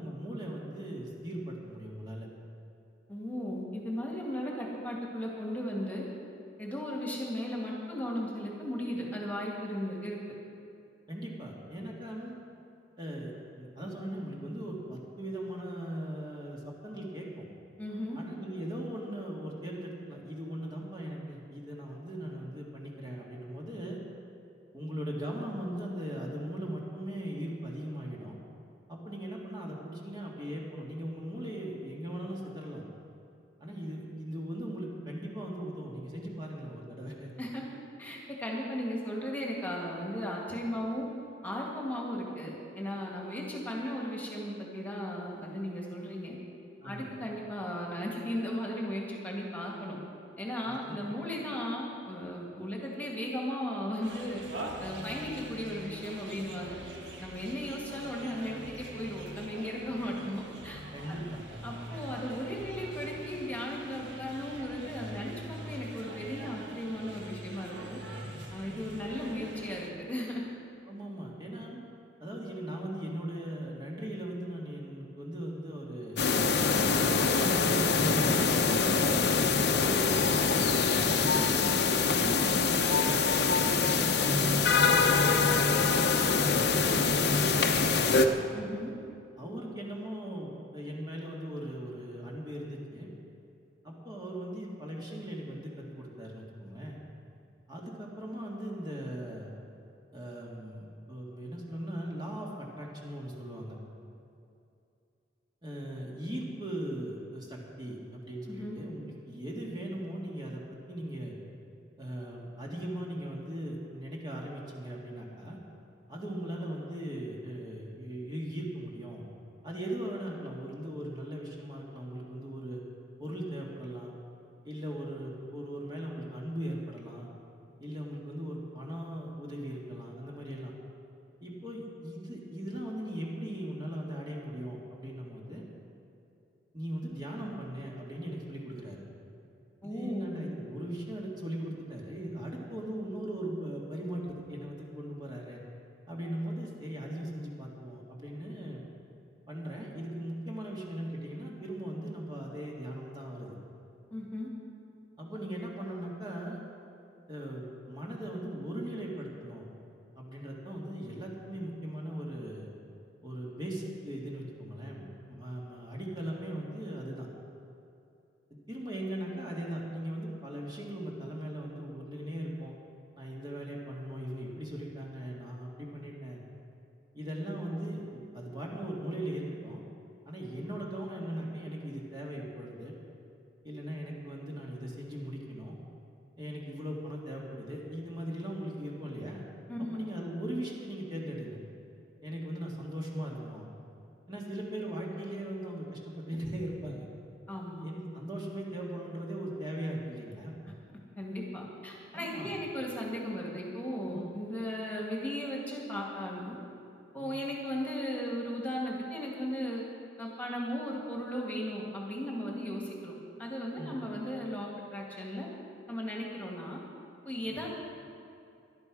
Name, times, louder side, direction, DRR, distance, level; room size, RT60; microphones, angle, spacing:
voice 1, 0.0-2.3 4.3-4.4 11.1-12.4 13.0-13.3 13.6-17.5 18.1-24.0 24.7-28.4 28.9-32.8 33.6-37.3 46.8-47.1 50.6-51.1 60.9-61.4 70.9-71.9 72.2-76.3 76.7-78.5 79.7-85.9 86.5-88.4 89.4-93.1 93.8-97.0 97.7-99.5 100.1-103.8 105.6-110.6 110.9-111.3 112.0-115.6 116.1-119.2 119.6-122.8 123.2-124.1 124.6-127.3 127.8-130.7 131.4-135.6 136.7-139.0 139.8-145.6 146.1-148.8 149.5-153.5 155.2-156.6 157.3-159.6 160.2-162.7 163.2-167.3 168.7-172.7 173.2-176.4 177.1-179.8 180.3-182.9 183.6-185.8 186.4-189.4 189.8-191.6 192.2-193.7 194.3-197.1 197.8-200.6 202.1-202.5 204.1-204.3 207.2-207.4 213.8-214.0 217.4-217.6, right 1 dB, 25° right, -3 dB, 1.9 m, -39 dB
voice 2, 3.1-6.0 6.6-10.2 17.8-18.2 37.4-37.7 38.0-41.0 41.4-46.3 46.8-50.0 50.4-54.4 54.8-56.8 57.2-60.8 61.1-61.2 61.6-68.0 68.5-70.5 78.7-79.3 88.5-88.9 108.5-108.8 139.8-140.4 154.1-154.5 189.7-190.0 197.5-197.8 200.6-200.7 201.2-206.6 207.1-209.8 210.2-213.1 213.4-215.5 215.9-216.8 217.3-217.7, equal, 10° left, -3 dB, 2.0 m, -36 dB
sound 1, 54.0-69.9, right 1 dB, 70° right, 1.6 m, -43 dB
sound 2, 76.2-88.3, left 4 dB, 60° left, 0.8 m, -25 dB
18.0 x 12.0 x 4.9 m, 2.6 s
head